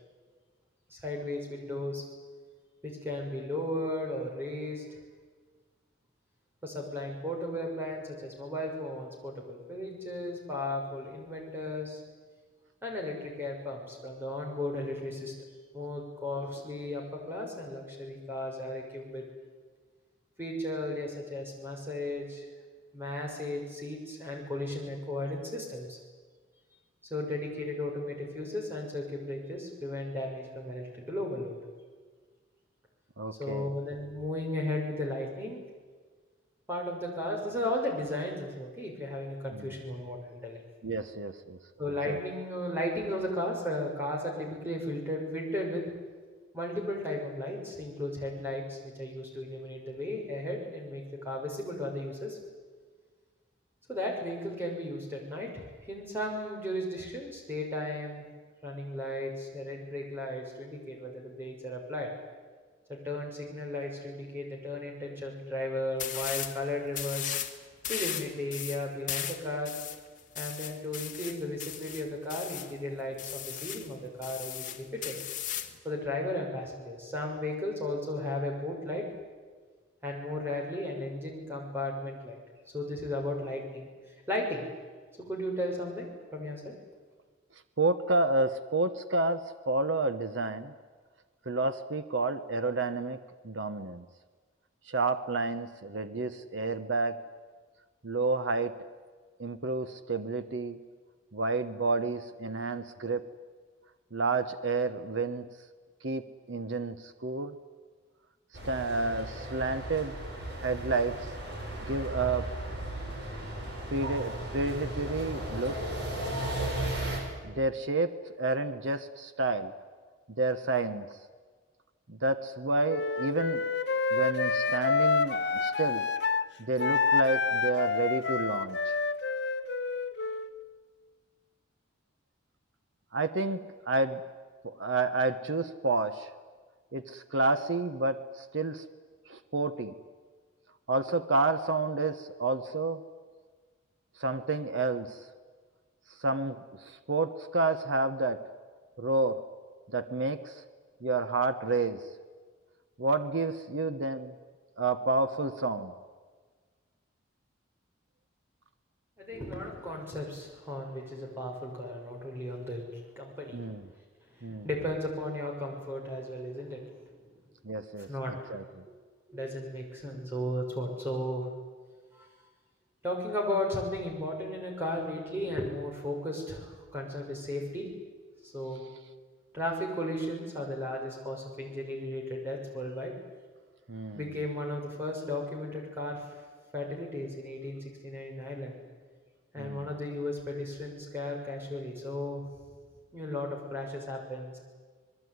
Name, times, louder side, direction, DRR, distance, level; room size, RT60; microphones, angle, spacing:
voice 1, 0.9-2.0 2.8-4.8 6.6-12.0 12.8-15.3 15.7-19.2 20.4-22.5 22.9-26.0 27.1-31.6 33.4-35.6 36.7-40.6 41.8-45.8 46.5-52.4 53.9-58.2 58.6-62.1 62.9-67.3 67.9-69.7 70.3-75.2 75.8-79.0 80.0-82.3 82.7-83.9 84.3-84.7 85.2-86.7 159.2-163.8 164.6-167.0 168.1-168.3 169.3-171.5 172.1-172.3 173.0-177.9 178.4-178.8 179.5-183.1 184.1-186.2 186.7-188.8 189.5-192.4 193.1-194.6, left 1 dB, 10° right, 0 dB, 6.3 m, -35 dB
voice 2, 33.2-33.7 39.5-39.7 40.8-41.6 42.1-42.2 87.8-89.4 89.7-90.7 91.5-93.2 93.4-94.0 94.9-97.2 98.0-98.7 99.4-100.8 101.3-103.3 104.1-105.5 106.0-106.2 106.5-107.6 108.6-110.1 110.6-111.3 111.8-112.5 113.9-115.8 117.4-119.7 120.3-121.2 122.1-123.6 124.1-126.1 126.6-129.0 133.1-134.2 134.6-136.3 136.9-138.8 139.3-139.9 140.9-143.0 144.2-145.3 146.1-148.4 149.0-149.4 149.9-150.6 151.0-152.0 153.0-154.3 154.8-155.9 163.5-163.9 164.4-164.7 167.6-168.8 183.9-184.3 189.6-189.9, right 3 dB, 80° right, 11 dB, 1.1 m, -30 dB
sound 1, 66.0-66.6 66.9-67.5 67.8-72.7 73.2-73.9 74.2-75.8, left 11 dB, 40° left, 2.0 m, -36 dB
sound 2, 108.5-117.2, right 1 dB, 60° right, 6.7 m, -36 dB
Wind instrument woodwind instrument, 122.9-126.5 126.8-130.5, left 4 dB, 60° left, 1.3 m, -28 dB
26.5 x 21.0 x 9.6 m, 1.5 s
head